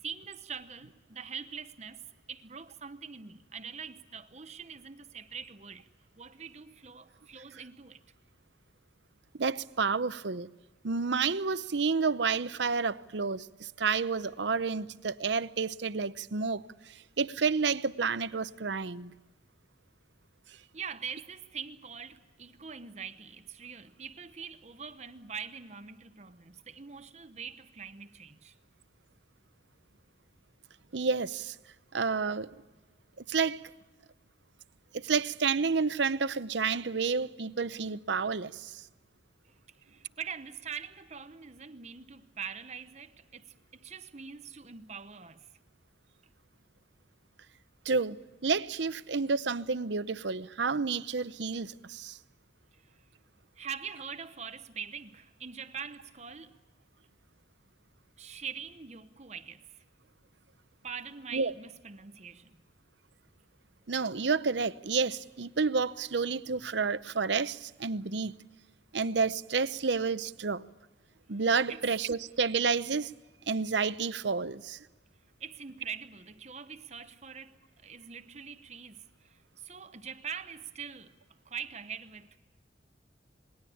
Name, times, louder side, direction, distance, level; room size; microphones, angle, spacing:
voice 1, 0.0-5.9 6.2-8.0 20.5-28.5 39.4-45.5 52.7-53.0 53.5-56.6 58.2-59.8 60.8-62.6 71.7-71.9 75.4-81.2 81.4-82.4, right 6 dB, 35° right, 0.8 m, -43 dB
voice 2, 9.4-10.5 10.8-19.1 30.9-31.6 31.9-32.5 33.2-33.6 34.9-38.8 47.9-52.2 61.3-61.5 63.9-68.3 68.9-70.6 71.3-73.1 73.5-74.8, right 5 dB, 70° right, 0.7 m, -30 dB
28.0 x 20.5 x 8.5 m
head